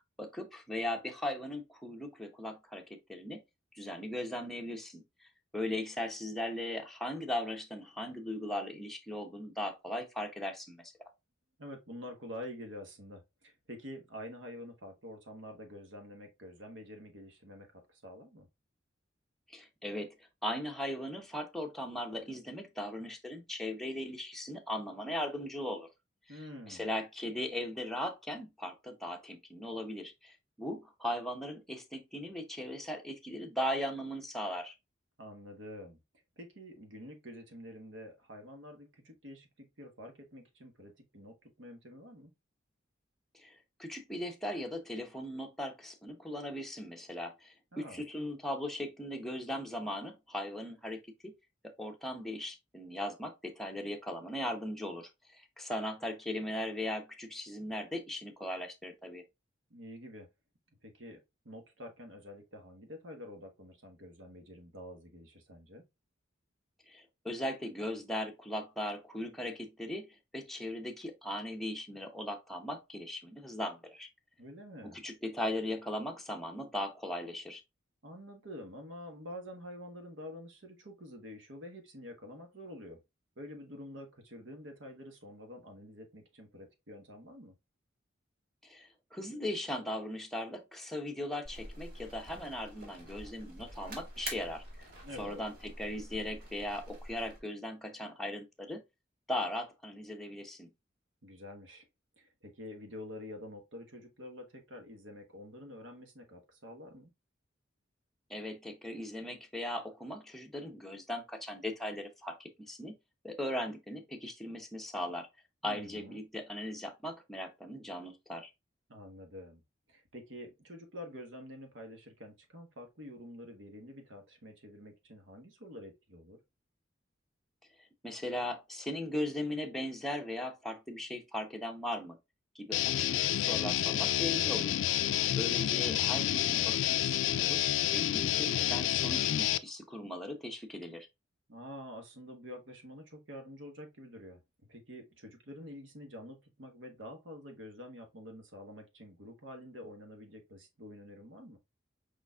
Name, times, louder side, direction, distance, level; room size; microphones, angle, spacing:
voice 1, 0.2-3.4 3.7-5.3 5.5-10.9 19.5-25.9 26.7-34.7 43.3-51.0 51.8-59.2 66.9-70.1 70.3-74.1 74.8-77.6 88.6-94.6 95.2-98.8 99.3-100.7 108.3-112.9 113.2-115.3 115.6-118.5 128.0-132.2 132.5-134.7 135.4-137.6 137.9-141.1, left 1 dB, ahead, 0.8 m, -38 dB
voice 2, 11.6-18.5 26.3-26.9 35.2-36.0 36.4-42.3 47.7-48.0 59.7-60.3 60.8-65.8 74.4-75.0 78.0-83.0 83.4-87.5 95.0-95.4 101.2-101.8 102.2-107.1 115.6-116.2 118.9-119.6 119.9-126.4 141.5-144.4 144.7-151.6, left 1 dB, 75° right, 1.2 m, -48 dB
sound 1, 91.4-97.4, right 1 dB, 50° right, 1.9 m, -47 dB
Guitar, 132.7-139.6, left 12 dB, 75° left, 0.3 m, -29 dB
5.0 x 4.0 x 2.3 m
head